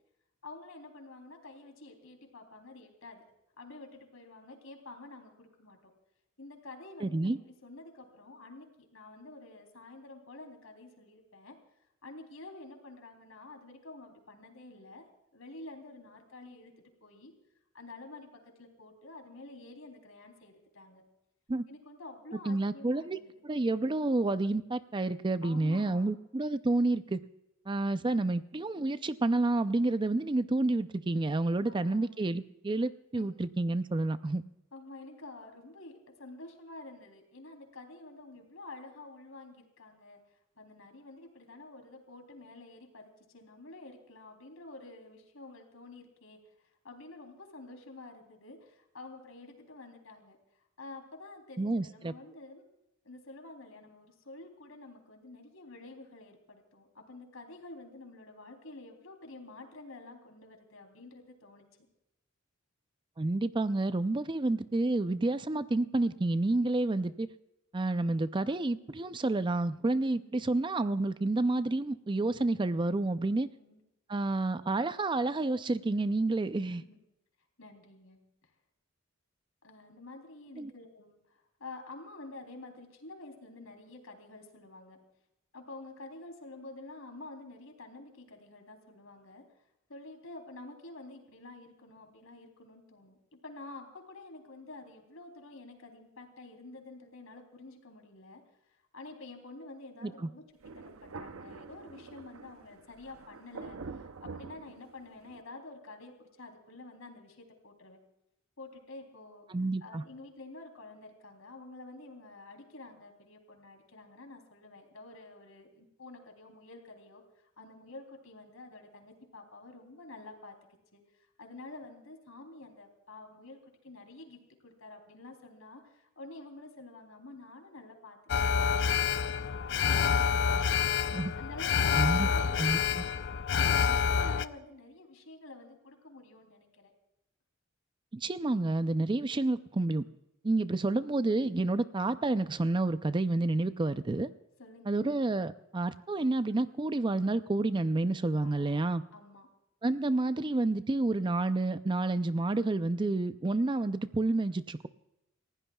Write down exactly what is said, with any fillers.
அவங்களும் என்ன பண்ணுவாங்கன்னா கையை வச்சு எட்டி எட்டி பார்ப்பாங்க. அது எட்டாது. அப்படியே விட்டுட்டு போயிருவாங்க. கேட்பாங்க, நாங்க குடுக்க மாட்டோம். இந்த கதைய வந்து சரி. நான் இப்படி சொன்னதுக்கப்புறம், அன்னைக்கு நான் வந்து ஒரு சாயந்தரம் போல இந்த கதைய சொல்லியிருப்பேன். அன்னைக்கு இரவு என்ன பண்றாங்கன்னா, அதுவரைக்கும் அவங்க அப்படி பண்ணதே இல்ல. வெளியில இருந்து ஒரு நாற்காலிய எடுத்துட்டு போயி, அந்த அலமாரி பக்கத்துல போட்டு, அது மேல ஏறி அந்த கிரையான்ஸ எடுத்துட்டாங்க. ம். எனக்கு வந்து அவ்ளோ பார்த்தீங்களா? ஆச்சரியமா குழந்தைக்கு இருந்தது. கூட எவ்வளோ அது இம்பாக்ட் ஆயிருக்கு அப்படின்னு, ஆமா. அவங்களுக்கு கூட அது தோணியிருக்கு. ஆ சார் நம்ம இப்படியும் முயற்சி பண்ணலாம் அப்படிங்கிறத வந்து நீங்க தூண்டி விட்டுருக்கீங்க. அவங்களோட ஆமா. தன்னம்பிக்கைய எழுப் எழுப்பி விட்டுருக்கீங்கன்னு சொல்லலாம். ஆமா. எனக்கு அ ரொம்ப சந்தோஷமா இருந்தது. ஏன்னா, அந்த கதைய வந்து அவங்க எவ்ளோ அழகா உள்வாங்கியிருக்காங்க. அந்த நரி வந்து இப்படி தானே ஒரு இத போட்டு மேல ஏறி பறிச்சுச்சு. நம்மளும் எடுக்கலாம் அப்படின்ற ஒரு விஷயம் அவங்களுக்கு தோணியிருக்கே! அப்படின்னு ரொம்ப சந்தோஷமா இருந்தது. அவங்க அப்புறம் எடுத்துட்டு வந்துட்டாங்க. அ அப்பதான் ஓ! தெரிஞ்சது. நம்ம சிறப்பு. வந்து இந்த சொல்லுவாங்க இல்லையா? நம்ம ஒரு சொல் கூட நமக்கு வந்து நெறைய விளைவுகள ஏற்படுத்தும். அப்ப இந்த கதைகள் வந்து நம்மளோட வாழ்க்கையில எவ்ளோ பெரிய மாற்றங்கள் எல்லாம் கொண்டு வருது அப்படின்றது தோணுச்சு. கண்டிப்பாங்க. ரொம்பவே வந்துட்டு வித்தியாசமா திங்க் பண்ணியிருக்கீங்க. நீங்களே வந்துட்டு, அ நம்ம இந்த கதைய இப்படியும் சொல்லலாம். குழந்தை இப்படி சொன்னா அவங்களுக்கு இந்த மாதிரியும் யோசனைகள் வரும் அப்படின்னு, ம். ஆ அழகா அழகா யோசிச்சிருக்கீங்க நீங்களே. நன்றிங்க. அ அந்த மாதிரி எனக்கு அ அம்மா வந்து அதே மாதிரி சின்ன வயசுலேருந்து நெறைய கதைகள் சொல்லுவாங்க. அப்போ அவங்க கதைகள் சொல்லும்போதெல்லாம், அம்மா வந்து நெறைய தன்னம்பிக்கை கதைகள் தான் சொல்லுவாங்க. சொல்லிட்டு அப்ப நமக்கே வந்து இப்படிலாம் இருக்கணும், அப்படிலாம் இருக்கணும்னு தோணும். இப்ப நான் அப்ப கூட எனக்கு வந்து அது எவ்வளோ தூரம் எனக்கு அது இம்பேக்ட்டா இருந்ததுன்றத என்னால புரிஞ்சுக்க முடியல. ஆனா, இப்ப என் பொண்ணு வந்து ஏதாவது கண்டிப்பா. ரொம்ப சுட்டித்தனம் பண்றாங்க. ஏதோ ஒரு விஷயம் வந்து அவங்க சரியா பண்ணல. அப்படின்னா நான் என்ன பண்ணுவேன்னா, ஏதாவது ஒரு கதைய புடிச்சு அதுக்குள்ள வந்து அந்த விஷயத்த போட்டுருவேன். போட்டுட்டு இப்போ அ கண்டிப்பா. எங்க வீட்ல இன்னொரு குழந்தை இருக்காங்க. அவங்கள வந்து இவங்க அடிக்கிறாங்க, பெரிய பொண்ண அடிக்கிறாங்கன்னா, நான் சொல்லுவேன். ஏதோ ஒரு ஒரு பூனை கதையோ, முயல் கதையோ, அந்த முயல் குட்டி வந்து அதோட தங்கச்சி பாப்பாவ ரொம்ப நல்லா பார்த்துக்கிச்சு. அதனால வந்து சாமி அந்த பா முயல் குட்டிக்கு நெறைய கிஃப்ட் குடுத்தாரு அப்படின்லாம் சொன்னா, உடனே இவங்களும் சொல்லுவாங்க, "அம்மா நானும் நல்லா பார்த்துக்கிறேன் அந்த முயல் குட்டிய" அப்படின்னு சொல்லுவாங்க. அந்த அளவுக்கு நம்ம வந்து கண்டிப்பா, கண்டிப்பா. நம்ம கதைகளால வந்து நெறைய விஷயங்கள வந்து குடுக்க முடியும்னு நெனைக்கிறேன். நிச்சயமாங்க. அது நெறைய விஷயங்கள் குடுக்க முடியும். நீங்க இப்படி சொல்லும்போது, என்னோட தாத்தா எனக்கு சொன்ன ஒரு கதை வந்து நினைவுக்கு வருது. சொல்லுங்க. அதோட அர்த்தம் என்ன அப்படின்னா, "கூடி வாழ்ந்தால் கோடி நன்மைன்னு" ஆ, சொல்லுவாங்க இல்லையா? ஆமா. அந்த மாதிரி வந்துட்டு ஒரு நாலு, நாலு, அஞ்சு மாடுகள் வந்து ஒண்ணா வந்துட்டு புல் மேய்ஞ்சுட்டு இருக்கும்.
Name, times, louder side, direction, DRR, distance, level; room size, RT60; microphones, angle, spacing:
voice 1, 0.4-3.3 3.6-5.9 6.4-11.6 12.0-15.1 15.3-17.3 17.7-21.0 21.7-23.4 25.4-26.1 31.7-32.1 33.2-33.3 34.7-40.2 40.6-46.4 46.8-50.4 50.8-52.6 53.0-61.7 70.1-70.6 73.6-73.8 76.8-77.0 77.6-78.2 79.6-85.0 85.5-89.4 89.9-98.4 98.9-100.4 100.8-108.0 108.6-109.5 109.8-117.2 117.6-120.6 120.9-121.0 121.4-133.1 133.5-136.9 140.5-140.6 144.6-145.1 148.4-148.8 149.1-149.5, left 2 dB, 85° left, 4 dB, 3.3 m, -49 dB
voice 2, 7.0-7.4 21.5-21.7 22.5-23.2 23.4-27.2 27.7-34.4 51.6-52.1 63.2-67.3 67.7-73.5 74.1-76.8 80.6-80.7 100.0-100.3 109.5-110.0 131.1-131.3 131.9-132.3 132.6-133.0 138.1-140.0 140.4-144.3 144.9-149.0 149.8-154.9, right 2 dB, 25° right, 12 dB, 0.5 m, -29 dB
Thunder, 100.6-105.4, right 4 dB, 85° right, 0.7 m, -46 dB
Alarm, 128.3-134.4, left 7 dB, 60° left, 0.5 m, -27 dB
29.5 x 15.5 x 2.3 m, 0.87 s
head